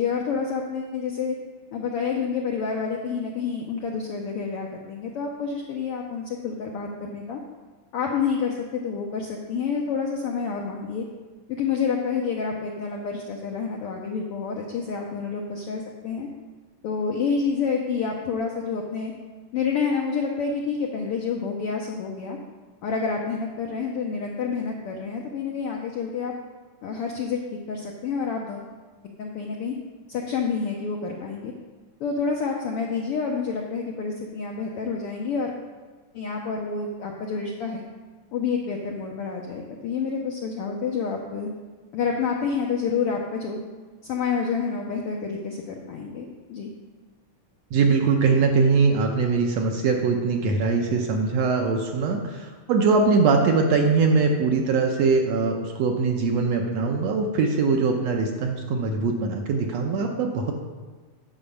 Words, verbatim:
और थोड़ा-सा आपने जैसे अ, बताया कि उनके परिवार वाले कहीं न कहीं उनका दूसरा जगह ब्याह कर देंगे, तो आप कोशिश करिए आप उनसे खुलकर बात करने का। आप नहीं कर सकते तो वो कर सकती हैं, थोड़ा-सा समय और माँगिए, क्योंकि मुझे लगता है कि अगर आपका इतना लंबा रिश्ता चल रहा है ना, तो आगे भी बहुत अच्छे से आप दोनों लोग खुश रह सकते हैं। तो यही चीज़ है कि आप थोड़ा-सा जो अपने निर्णय है ना, मुझे लगता है कि ठीक है, पहले जो हो गया सो हो गया, और अगर आप मेहनत कर रहे हैं, तो निरंतर मेहनत कर रहे हैं, तो कहीं न कहीं आगे चल के आप अ, हर चीज़ें ठीक कर सकते हैं, और आप एकदम कहीं न कहीं सक्षम भी हैं कि वो कर पाएँगे। तो थोड़ा-सा आप समय दीजिए, और मुझे लगता है कि परिस्थितियाँ बेहतर हो जाएँगी, और कहीं आप और वो आपका जो रिश्ता है, वो भी एक बेहतर मोड़ पर आ जाएगा। तो ये मेरे कुछ सुझाव थे जो आप अगर अपनाते हैं तो ज़रूर आपका जो समायोजन है ना, वो बेहतर तरीके से कर पाएँगे। जी। जी, बिल्कुल, कहीं न कहीं आपने मेरी समस्या को इतनी गहराई से समझा और सुना, और जो आपने बातें बताई हैं मैं पूरी तरह से अ, उसको अपने जीवन में अपनाऊँगा और फिर से वो जो अपना रिश्ता है उसको मजबूत बना के दिखाऊँगा। आपका बहुत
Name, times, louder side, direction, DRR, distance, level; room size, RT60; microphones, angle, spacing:
voice 1, 0.0-1.3 1.7-7.4 7.9-11.0 11.5-16.3 16.8-19.1 19.5-22.4 22.8-26.3 26.8-27.4 27.7-28.7 29.0-29.7 30.1-31.5 32.0-35.5 36.1-37.8 38.3-41.5 41.9-43.6 44.0-46.7, left 5 dB, 75° left, 0 dB, 1.3 m, -28 dB
voice 2, 47.7-60.5, right 4 dB, 70° right, 2 dB, 1.7 m, -22 dB
10.5 x 5.1 x 7.1 m, 1.4 s
omnidirectional pair, 3.6 m